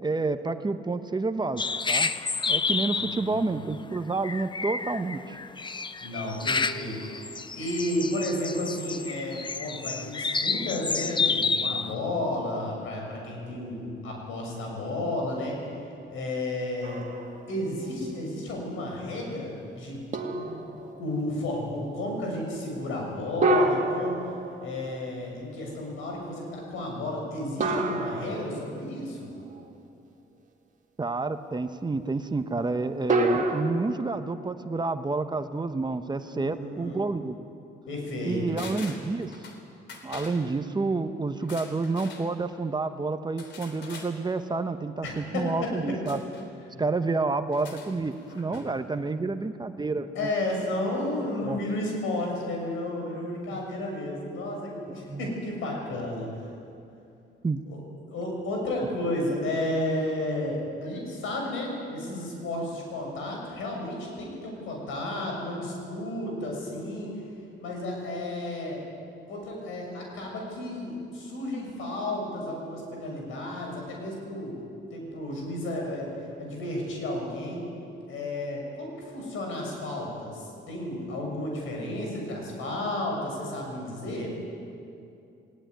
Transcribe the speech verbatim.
é, para que o ponto seja válido, tá? É que nem no futebol mesmo, tem que cruzar a linha totalmente. Não, perfeito. E, por exemplo, assim, é, vai ter muitas vezes uma bola, para quem tem a posse da bola, né? É, existe, existe alguma regra de o, o, como que a gente segura a bola? Como, é, em questão, na hora que você está com a bola, existe alguma regra sobre isso? Cara, tem sim, tem sim, cara. É, é, nenhum jogador pode segurar a bola com as duas mãos, exceto o goleiro. Perfeito. E além disso, além disso, os jogadores não podem afundar a bola para esconder dos adversários, não. Tem que estar sempre no alto ali, sabe? Os caras veem, ó, a bola tá comigo. Senão, cara, também vira brincadeira. É, senão não vira esporte, né? Vira, vira brincadeira mesmo. Nossa, que, que bacana. Outra coisa, é, a gente sabe, né? Esses esportes de contato, realmente tem que ter um contato, uma disputa, assim, mas é, outra, é, acaba que surgem faltas, algumas penalidades, até mesmo tem pro juiz é, advertir alguém. É, como que funcionam as faltas? Tem alguma diferença entre as faltas? Você sabe dizer?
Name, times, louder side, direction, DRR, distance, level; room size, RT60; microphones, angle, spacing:
voice 1, 0.0-2.1 2.5-5.4 31.0-37.4 38.2-39.3 40.0-46.2 46.8-50.3 51.4-51.6 53.5-53.6 55.1-55.3 57.4-57.6, right 3 dB, 20° right, 9 dB, 1.0 m, -29 dB
sound 1, 1.6-3.3 3.9-4.0 4.2-11.9, left 4 dB, 25° left, 0.7 m, -29 dB
voice 2, 3.0-3.6 6.0-15.8 16.1-17.0 17.5-24.4 24.6-29.3 36.3-37.0 37.9-38.6 45.0-46.0 46.7-46.8 50.2-56.5 57.7-57.8 58.1-67.2 67.6-68.8 69.3-74.6 74.9-77.6 78.1-84.3, left 1 dB, 85° left, 0 dB, 6.8 m, -32 dB
sound 2, 16.8-17.7 18.2-18.3 20.1-21.0 23.4-25.0 27.6-28.9 33.1-33.6, right 2 dB, 40° right, 2.3 m, -28 dB
sound 3, 38.6-39.6 39.9-40.4 41.4-42.2 43.4-44.1 46.0-46.5 47.5-48.7 49.0-49.1, left 4 dB, 65° left, 3.4 m, -44 dB
19.0 x 17.5 x 9.4 m, 2.6 s
cardioid pair, 90°, 20 cm